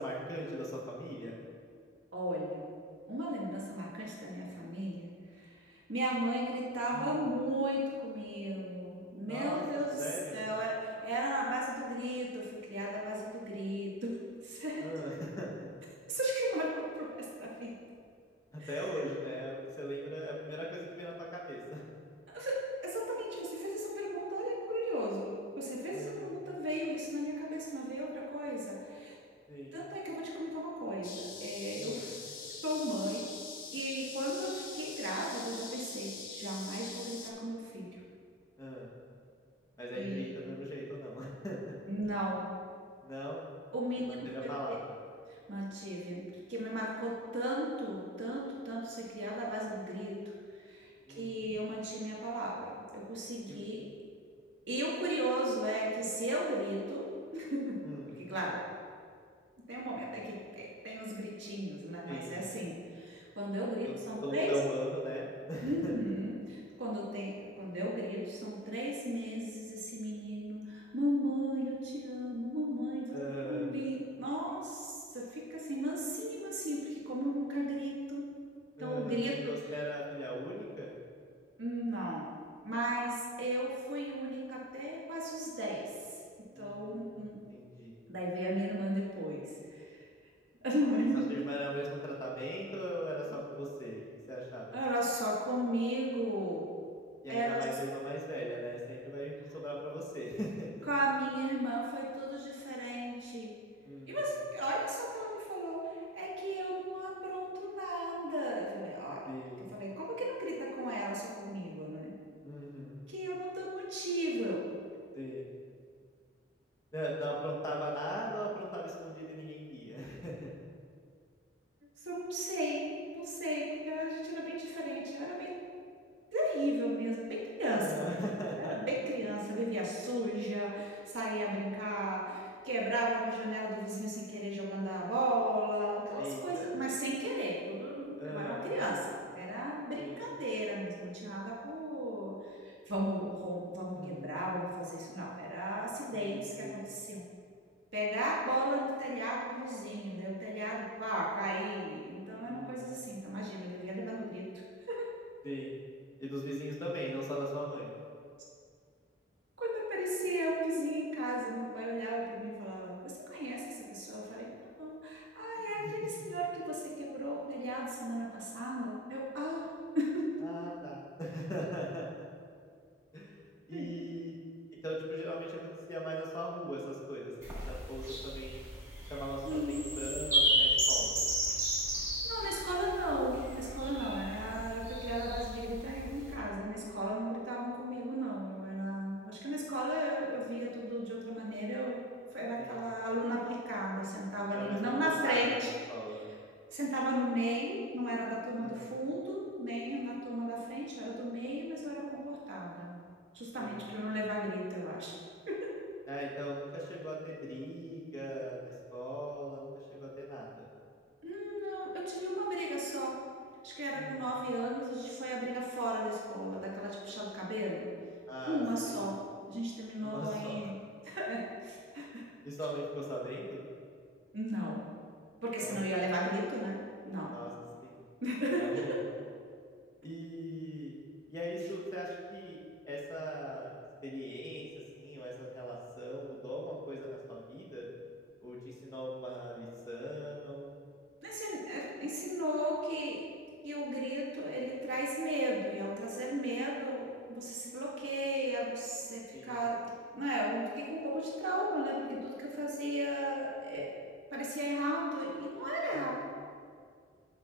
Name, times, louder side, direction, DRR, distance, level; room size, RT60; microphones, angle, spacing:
voice 1, 0.0-1.4 6.9-7.2 9.2-9.6 10.0-10.5 14.8-15.7 18.5-21.8 25.9-26.3 29.5-29.7 31.8-32.1 38.6-38.9 39.8-41.8 43.0-43.4 44.0-44.9 51.1-51.5 53.5-53.6 57.8-58.1 62.1-62.4 63.8-65.9 73.1-73.7 78.8-80.9 86.5-87.9 91.3-94.0 94.3-94.8 97.2-100.7 103.8-104.2 109.3-109.7 112.4-113.0 115.1-115.5 116.9-120.5 127.7-129.0 136.1-136.7 138.2-138.7 140.0-140.2 143.9-144.4 146.1-146.8 152.4-153.0 155.4-155.7 156.2-157.9 165.6-165.9 170.4-172.3 173.1-173.4 173.7-174.3 174.7-178.7 179.1-181.2 192.6-192.9 194.5-194.8 195.0-196.3 198.6-198.9 203.6-204.1 206.1-210.6 213.9-214.2 218.3-219.1 220.0-220.6 222.4-223.6 225.5-225.8 227.3-227.5 227.8-228.0 228.6-229.1 230.0-231.0 231.3-232.6 232.9-233.7 234.0-234.7 234.9-237.9 238.4-240.7 249.3-249.6 255.9-256.1, equal, 20° left, -3 dB, 1.1 m, -40 dB
voice 2, 2.1-2.7 3.1-5.1 5.4-10.0 10.3-14.2 14.4-14.9 16.1-17.1 17.4-17.7 18.6-18.7 22.3-22.6 22.8-29.2 29.7-32.2 32.4-33.3 33.7-38.0 39.9-40.3 41.9-42.5 43.7-44.8 45.3-46.2 46.5-50.1 50.5-53.8 54.7-57.0 57.3-57.8 58.2-58.6 59.7-64.6 65.6-73.2 73.5-78.2 78.8-79.5 81.6-82.2 82.6-85.9 86.6-87.4 88.1-90.0 90.6-91.2 94.7-96.8 97.3-97.6 100.9-103.5 104.1-109.2 109.7-112.1 113.1-114.6 122.0-122.8 123.1-125.5 126.3-128.2 128.6-147.2 147.9-154.4 154.9-155.1 159.6-169.7 170.0-170.3 173.7-174.0 179.5-179.8 182.2-192.0 192.3-195.7 196.7-203.0 203.3-205.2 205.5-205.7 211.2-213.2 213.6-217.9 218.4-219.2 219.5-220.8 221.0-222.2 224.3-224.8 225.4-227.3 228.2-228.8 241.2-243.2 243.6-253.9 254.3-256.1, right 1 dB, 90° right, -4 dB, 1.8 m, -35 dB
sound 1, 31.0-37.3, left 5 dB, 50° left, 0.8 m, -45 dB
sound 2, 177.4-186.3, right 1 dB, 15° right, 1.7 m, -33 dB
11.5 x 6.5 x 2.5 m, 2.1 s
head